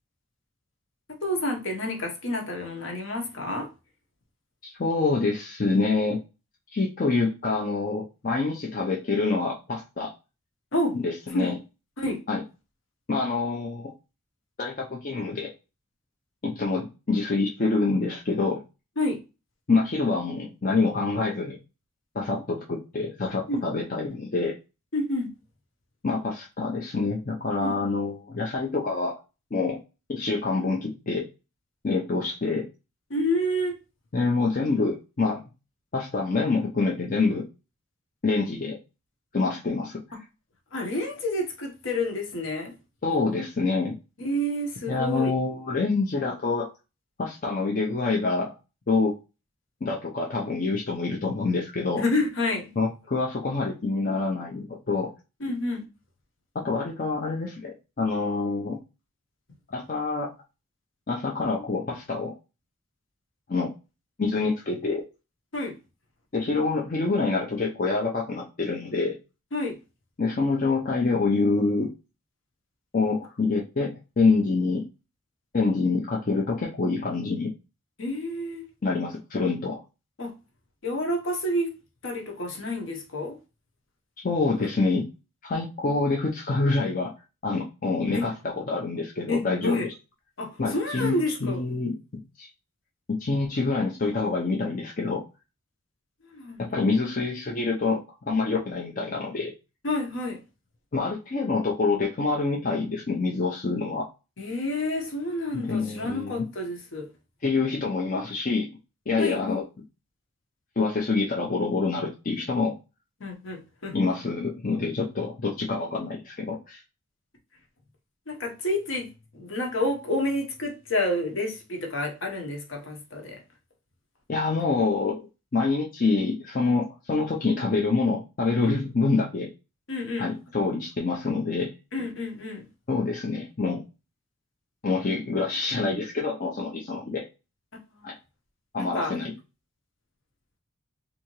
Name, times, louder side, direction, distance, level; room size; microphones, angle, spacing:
voice 1, 1.2-3.7 10.7-11.0 11.3-11.5 12.0-12.2 19.0-19.2 23.5-23.6 24.9-25.3 27.6-27.7 33.1-33.8 40.7-42.7 44.2-45.3 52.0-52.7 55.4-55.8 65.5-65.7 69.5-69.8 78.0-78.7 80.2-80.3 80.8-81.7 82.0-83.4 88.1-88.3 89.3-89.9 90.4-91.6 96.2-96.7 99.8-100.4 104.4-107.1 109.2-109.4 113.2-114.0 118.3-119.1 119.3-123.4 128.6-128.8 129.9-130.3 131.9-132.6 137.9-138.1 138.8-139.1, left 1 dB, 65° left, 1.0 m, -29 dB
voice 2, 4.6-6.2 6.7-10.1 10.9-11.6 12.3-12.4 13.1-13.9 14.6-15.5 16.4-18.6 19.7-21.6 22.1-24.6 26.0-29.2 29.5-29.8 30.1-31.2 31.8-32.6 34.1-35.4 35.9-37.5 38.2-38.8 39.3-40.0 43.0-44.0 44.9-46.7 47.2-48.5 48.9-49.1 49.8-52.0 52.8-55.1 56.5-58.8 59.7-60.3 61.1-62.3 63.5-63.7 64.2-65.1 66.3-69.2 70.2-71.9 72.9-74.9 75.5-77.5 78.8-79.8 84.2-85.1 85.4-87.1 87.4-89.9 90.6-91.9 92.4-92.5 93.2-95.2 96.6-99.5 100.9-104.1 105.5-106.5 107.4-108.7 109.1-109.6 110.8-112.7 113.9-116.8 124.3-125.2 125.5-129.5 130.2-131.7 132.9-133.8 134.8-137.2 138.0-138.1 138.7-139.3, left 3 dB, 40° left, 0.5 m, -26 dB
3.4 x 2.7 x 3.0 m
head